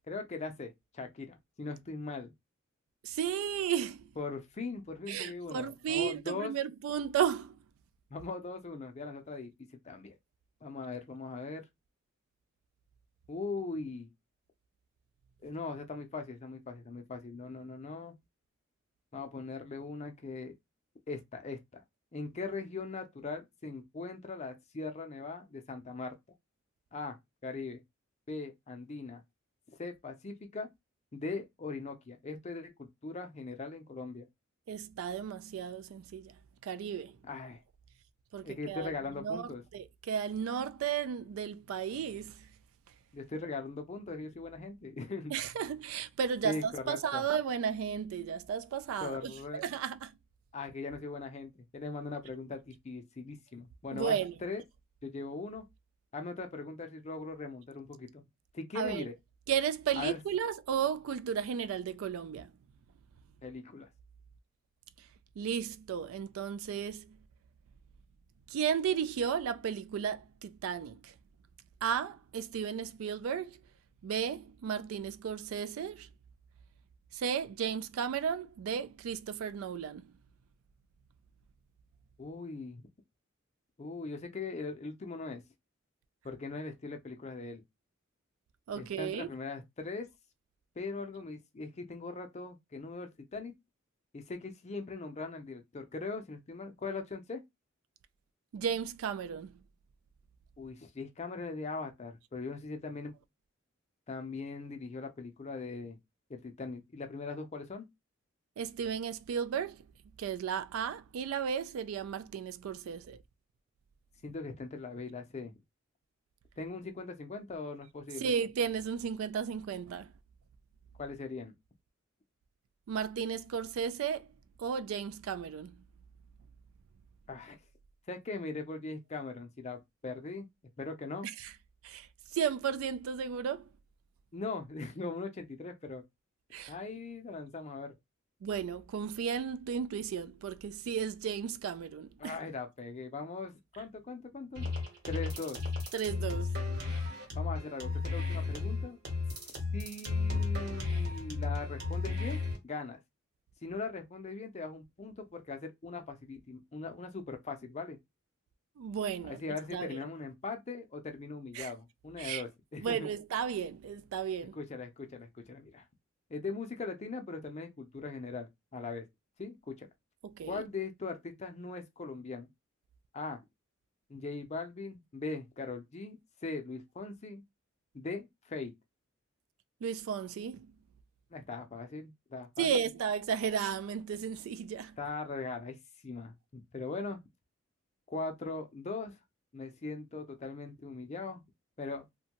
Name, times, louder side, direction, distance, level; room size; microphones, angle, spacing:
voice 1, 0.1-2.3 4.2-6.5 8.1-9.5 9.8-10.2 10.6-11.6 13.3-14.1 15.4-18.1 19.1-20.5 21.1-21.8 22.1-26.1 26.9-27.2 27.4-27.8 28.3-29.2 29.8-30.7 31.1-34.3 37.2-37.6 38.4-39.6 43.1-45.4 46.4-47.2 49.0-49.6 50.5-54.6 55.0-55.6 56.1-58.2 58.5-59.1 59.9-60.2 63.4-63.9 82.2-82.8 83.8-85.4 86.2-87.6 88.7-90.1 90.8-93.5 94.1-97.4 100.6-103.2 104.1-106.0 106.3-107.9 114.2-115.5 116.6-118.3 121.0-121.5 127.3-127.5 128.1-130.5 130.8-131.3 134.3-136.0 136.7-137.9 142.2-144.7 145.0-145.6 147.3-149.0 149.4-152.4 152.6-153.0 153.6-158.0 159.2-163.1 164.5-165.8 166.3-169.1 169.4-169.9 170.5-172.5 173.1-173.4 174.1-176.2 176.4-177.4 177.9-178.7 181.3-182.7 185.0-187.2 188.1-189.2 189.5-191.4 191.8-192.0, left 3 dB, 35° left, 0.5 m, -40 dB
voice 2, 3.0-4.1 5.1-7.6 34.7-36.3 36.6-37.2 38.3-38.9 39.2-39.4 39.7-42.4 45.3-49.2 49.5-50.1 53.9-54.3 58.8-59.0 59.5-62.5 65.4-67.2 68.5-71.0 71.8-73.5 74.0-76.1 77.1-80.0 88.7-89.3 98.5-99.5 108.6-109.8 110.2-113.2 118.2-120.1 122.9-124.3 124.6-125.7 131.8-132.1 132.3-133.6 136.5-136.7 138.4-142.4 145.9-146.5 158.8-159.4 159.7-159.9 161.6-161.7 162.2-162.4 162.8-164.6 170.3-170.6 179.8-180.7 182.6-185.0, right 7 dB, 85° right, 0.3 m, -34 dB
sound 1, 144.6-152.6, left 4 dB, 55° right, 1.1 m, -33 dB
2.6 x 2.2 x 2.9 m
head